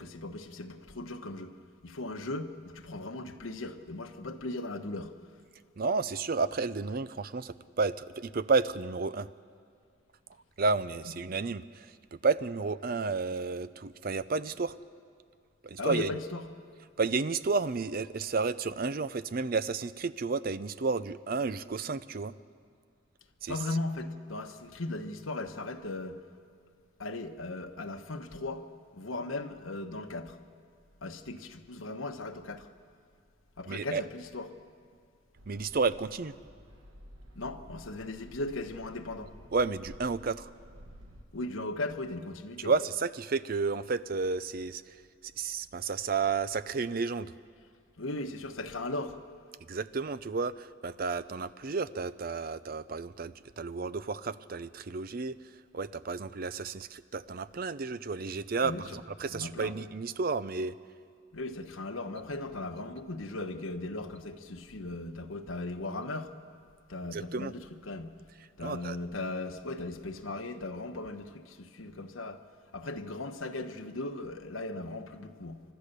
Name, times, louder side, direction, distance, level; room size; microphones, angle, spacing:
voice 1, 0.0-1.6 1.8-5.1 15.8-16.5 23.5-26.2 27.0-30.4 31.0-32.7 33.6-34.5 37.4-39.3 41.3-42.8 48.0-49.2 58.6-58.9 59.3-59.8 61.3-66.3 66.9-68.1 68.6-72.4 72.7-75.6, left 2 dB, 90° left, 1.1 m, -37 dB
voice 2, 5.8-9.3 10.6-14.7 15.6-16.1 17.0-22.3 23.4-23.6 33.7-34.0 35.5-36.3 39.5-40.5 42.6-45.0 45.4-47.3 49.7-55.4 55.7-60.7 67.1-67.5 68.6-69.0, right 4 dB, 45° right, 0.5 m, -31 dB
sound 1, 35.3-41.2, equal, 85° right, 1.5 m, -52 dB
29.5 x 13.0 x 6.8 m
head